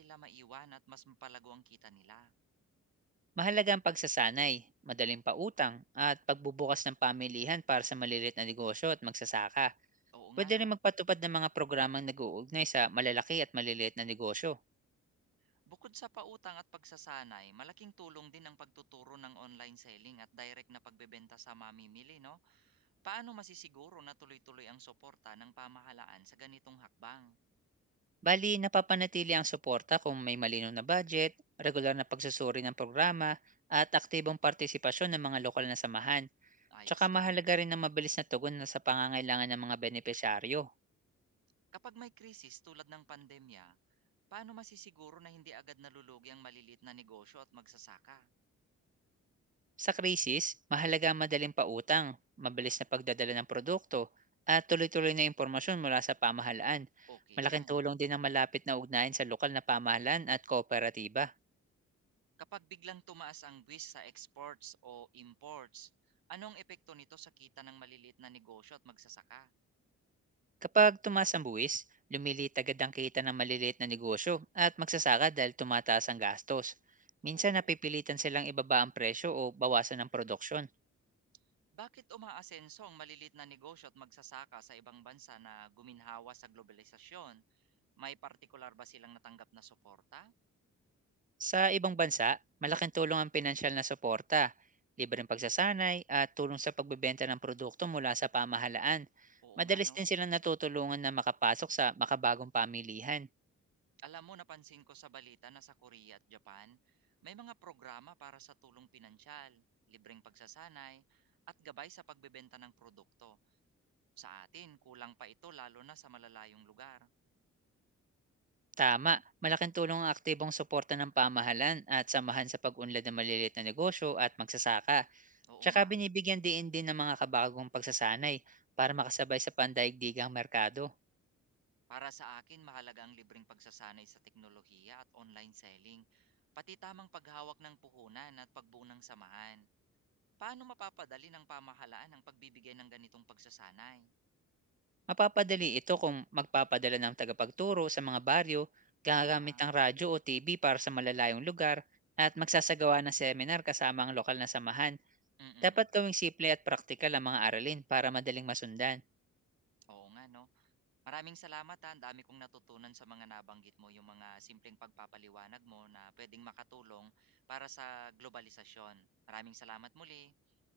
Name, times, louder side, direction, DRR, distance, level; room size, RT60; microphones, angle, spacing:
voice 1, 0.0-2.3 10.1-10.7 15.7-27.4 36.7-37.4 41.8-43.8 44.3-48.3 57.1-57.8 62.5-65.9 66.3-69.5 77.3-77.7 81.7-87.6 88.0-90.3 99.4-100.0 104.0-106.8 107.2-109.6 109.9-111.3 111.6-113.4 114.2-117.1 125.5-125.9 131.9-139.7 140.4-144.1 149.1-149.6 155.4-155.8 159.9-160.7 161.1-170.3, right 10 dB, 75° right, 2.5 m, -51 dB
voice 2, 3.4-9.7 10.4-14.6 28.2-31.3 31.6-33.4 33.7-36.3 36.9-40.7 49.8-54.1 54.5-56.9 57.4-61.3 70.7-71.8 72.1-76.7 77.2-80.7 91.4-94.5 95.0-99.1 99.6-103.3 118.8-125.1 125.6-128.4 128.8-130.9 145.2-148.7 149.0-151.8 152.2-155.0 155.6-159.0, right 4 dB, 20° right, 0.8 m, -32 dB
open air
supercardioid pair, 40°, 36 cm